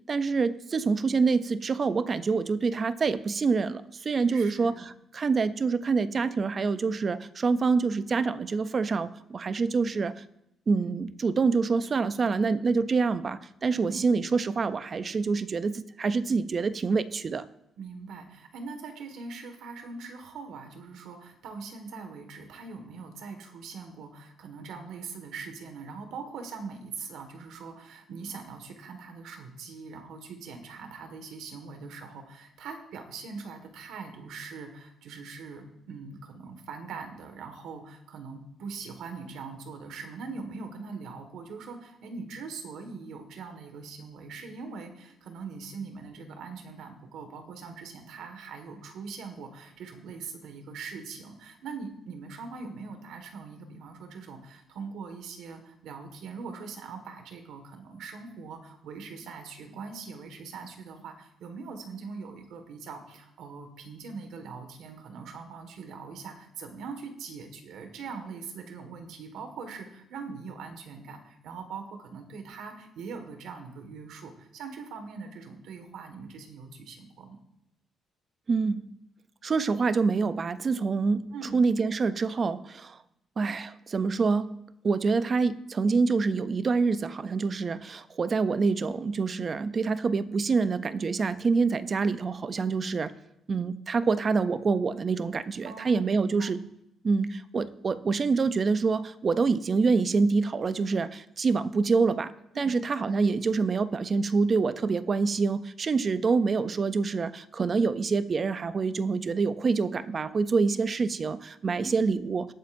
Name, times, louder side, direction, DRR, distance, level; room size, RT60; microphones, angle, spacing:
voice 1, 0.1-10.2 10.7-17.4 78.5-78.9 79.4-81.2 81.5-83.0 83.4-84.6 84.8-93.1 93.5-96.6 97.0-112.5, right 4 dB, 30° right, 14 dB, 0.4 m, -26 dB
voice 2, 4.3-4.8 13.8-14.0 17.8-77.4 81.3-81.6 95.6-96.5 102.5-102.7 111.8-112.2, right 4 dB, 75° right, 6 dB, 1.7 m, -42 dB
19.0 x 8.4 x 2.6 m, 0.80 s
cardioid pair, 160°, 0 cm